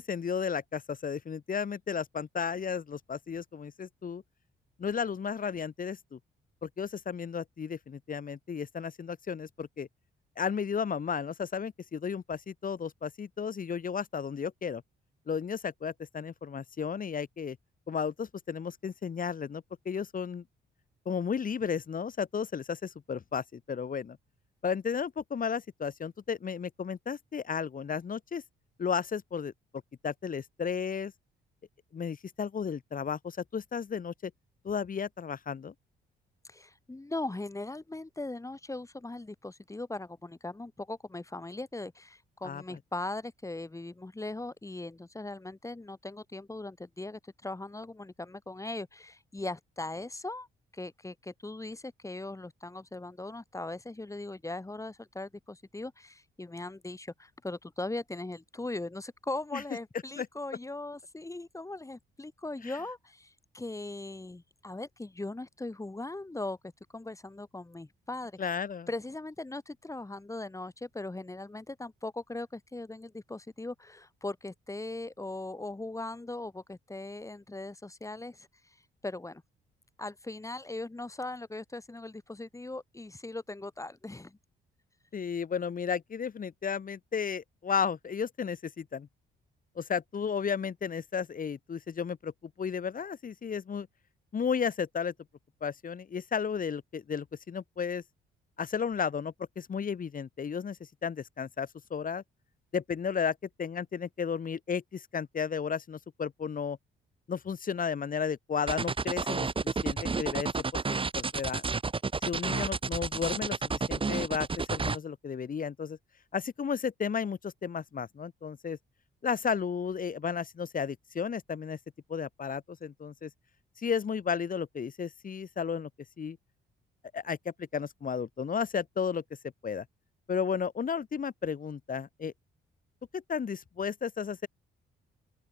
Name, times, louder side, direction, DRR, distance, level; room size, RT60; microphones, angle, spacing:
voice 1, 0.0-4.2 4.8-6.2 6.6-9.9 10.4-14.8 15.3-17.6 17.9-20.4 21.0-24.2 24.6-28.4 28.8-29.5 30.0-31.1 31.9-34.3 34.6-35.7 42.4-42.8 59.5-59.6 60.2-60.3 62.6-62.7 68.4-68.9 85.1-89.1 89.7-93.9 94.3-95.1 95.6-98.0 98.6-102.2 102.7-106.8 107.3-111.6 112.2-116.0 116.3-118.8 119.2-121.8 122.1-123.3 123.8-125.9 126.2-126.4 127.1-129.2 129.6-129.8 130.3-132.3 133.1-134.5, left 6 dB, 45° left, 2.9 m, -33 dB
voice 2, 36.4-50.5 50.7-66.6 66.9-68.4 68.9-78.5 79.0-79.4 80.0-84.4, left 2 dB, 15° left, 5.3 m, -39 dB
sound 1, 108.7-115.0, right 4 dB, 25° right, 2.1 m, -31 dB
open air
cardioid pair, 90°, 20 cm